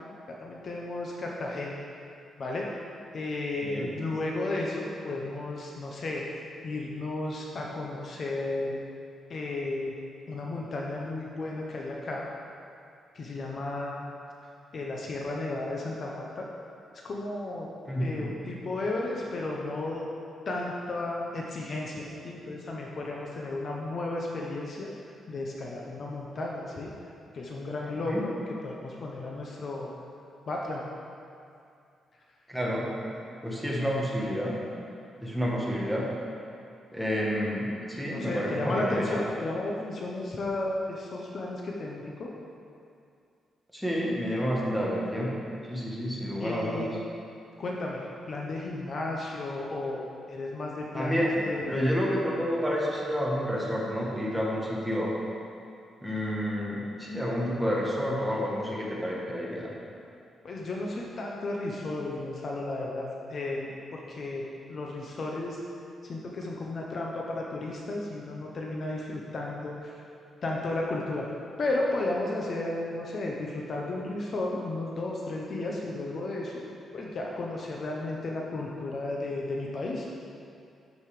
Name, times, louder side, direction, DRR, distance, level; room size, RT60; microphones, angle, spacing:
voice 1, 0.4-1.8 2.4-2.7 3.1-6.2 6.6-8.8 9.3-9.9 10.3-12.2 13.1-14.0 14.7-16.4 17.0-17.7 18.0-20.1 20.5-24.9 25.3-26.9 27.3-28.3 28.6-29.9 30.5-30.8 38.1-42.3 46.4-46.9 47.6-51.7 60.4-64.4 64.7-65.6 66.0-70.0 70.4-71.3 71.6-76.6 76.9-80.1, left 2 dB, 40° left, -2 dB, 1.0 m, -33 dB
voice 2, 17.9-18.3 28.1-28.2 32.5-32.9 33.4-34.6 35.2-36.0 36.9-39.0 43.7-45.3 45.7-46.9 50.9-51.2 51.7-55.1 56.0-59.7, equal, ahead, -5 dB, 1.5 m, -29 dB
12.5 x 5.4 x 5.1 m, 2.5 s
cardioid pair, 155°, 0 cm